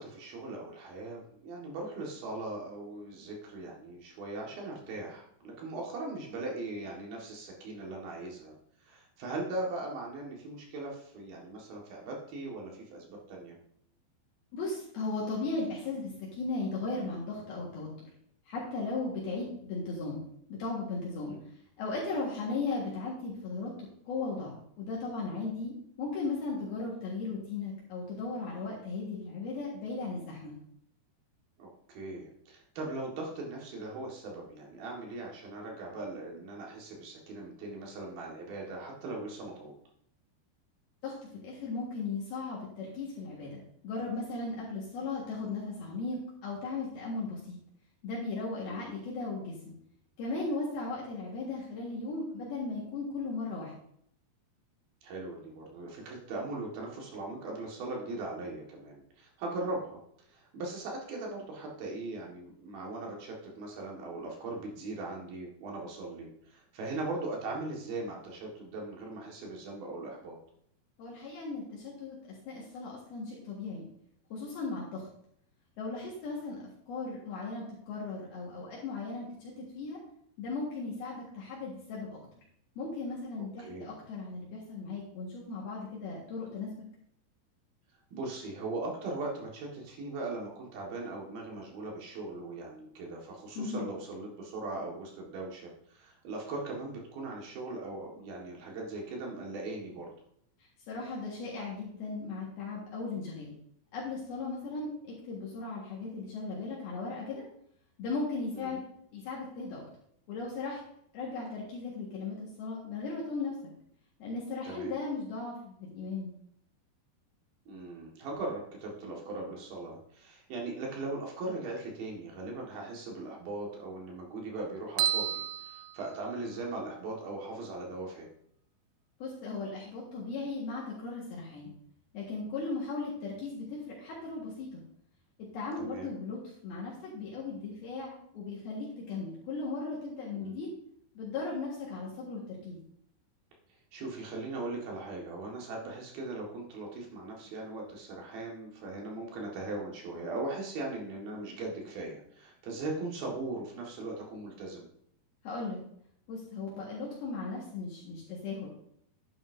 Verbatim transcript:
في الشغل أو الحياة يعني باروح للصلاة أو الذكر يعني شوية عشان أرتاح، لكن مؤخرًا مش بالاقي يعني نفس السكينة اللي أنا عايزها، فهل ده بقى معناه إن في مشكلة في يعني مثلًا في عبادتي والّا في في أسباب تانية؟ بُص، هو طبيعي الإحساس بالسكينة يتغيّر مع الضغط أو التوتر، حتى لو بتعيد بانتظام بتعبد بانتظام. إمم، أوقات الروحانية بتعدّي بفترات قوة وضعف، وده طبعًا عادي. ممكن مثلًا تجرّب تغيير روتينك أو تدوّر على وقت هادي للعبادة بعيد عن الزحمة. أوكي. طب لو الضغط النفسي ده هو السبب، يعني أعمل إيه عشان أرجّع بقى ال إن أنا أحس بالسكينة من تاني مثلًا مع العبادة حتى لو لسه مضغوط؟ الضغط في الآخر ممكن يصعّب التركيز في العبادة. جرّب مثلًا قبل الصلاة تاخد نَفَس عميق أو تعمل تأمُّل بسيط، ده بيروّق إمم، العقل كده والجسم. كمان وزّع وقت العبادة خلال اليوم بدل ما يكون كلّه مرّة واحدة. حلوة دي برضه، فكرة التأمل والتنفس العميق قبل الصلاة جديدة عليّا كمان، هاجرّبها. بس ساعات كده برضه حتى إيه، يعني مع وأنا باتشتت مثلًا أو الأفكار بتزيد عندي وأنا باصلّي، فهنا برضه أتعامل إزاي مع التشتت ده من غير ما أحس بالذنب أو الإحباط؟ هو الحقيقة إن التشتت أثناء الصلاة أصلًا شيء طبيعي، خصوصًا مع الضغط. لو لاحظت مثلًا أفكار معينة بتتكرر أو أوقات معينة بتتشتت فيها، ده ممكن يساعدك تحدد السبب أكتر. ممكن مثلًا تحكي أوكي. أكتر عن اللي بيحصل معاك ونشوف مع بعض كده طرق تناسبك؟ بُصّي، هو أكتر وقت باتشتت فيه بقى لمّا أكون تعبان أو دماغي مشغولة بالشغل ويعني كده، فخصوصًا اهم. لو صلّيت بسرعة أو وسط الدوشة، الأفكار كمان بتكون عن الشغل أو يعني الحاجات زي كده مقلّقاني برضه. الصراحة ده شائع جدًا مع التعب أو الانشغال. قبل الصلاة مثلًا اكتب بسرعة الحاجات اللي شاغلة بالك على ورقة كده، ده ممكن إمم. يساعد يساعدك تهدى أكتر. ولو سرحت رجّع تركيزك لكلمات الصلاة من غير ما تلوم نفسك، لأن السرحان تمام. ده مش ضعف في الإيمان. إمم، هاجرّب كتابة الأفكار قبل الصلاة، يعني لكن لو الأفكار رجعت لي تاني غالبًا هاحس بالإحباط أو إن مجهودي بقى بيروح على الفاضي، فأتعامل إزاي مع الإحباط أو أحافظ على دوافعي؟ بُص، هو الإحباط طبيعي مع تكرار السرحان، لكن كل محاولة تركيز بتفرق حتى لو بسيطة. التعامل برضه تمام. بلطف مع نفسك بيقوي الدفاع وبيخلّيك تكمّل. كل مرّة تبدأ من إمم. جديد بتدرّب نفسك على الصبر والتركيز. شوفي خلّيني أقول لِك على حاجة، هو أنا ساعات باحس كده لو كنت لطيف مع نفسي يعني وقت السرحان، فهنا ممكن أتهاون شوية أو أحس يعني إن إن أنا مش جَد كفاية، فإزاي أكون صبور وفي نفس الوقت أكون ملتزم؟ هاقول لك، بُص، هو اللطف مع النفس مش مش تساهل،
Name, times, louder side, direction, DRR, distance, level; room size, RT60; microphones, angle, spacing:
voice 1, 0.0-8.6 8.8-13.6 21.2-21.5 31.6-39.7 48.7-48.9 55.0-60.0 60.3-70.4 83.6-83.9 88.1-100.1 108.5-108.8 114.6-114.9 117.7-128.3 135.8-136.1 140.3-140.6 143.9-154.9, right 2 dB, 65° right, -1 dB, 3.5 m, -39 dB
voice 2, 14.5-18.1 18.5-20.2 20.6-21.3 21.8-23.7 24.1-30.5 41.0-47.6 48.0-49.7 50.2-53.7 71.0-72.2 72.5-73.9 74.3-75.0 75.8-76.6 76.9-80.0 80.4-82.2 82.8-86.7 93.6-93.9 100.9-103.5 103.9-107.4 108.0-108.8 109.1-109.8 110.3-110.8 111.1-113.5 114.2-116.3 129.2-131.7 132.1-134.8 135.5-136.4 136.6-140.7 141.2-142.8 155.4-155.8 156.3-158.7, left 3 dB, 70° left, -5 dB, 3.4 m, -37 dB
sound 1, 125.0-126.8, right 11 dB, 80° right, 2.6 m, -32 dB
10.0 x 9.8 x 2.7 m, 0.68 s
omnidirectional pair, 4.7 m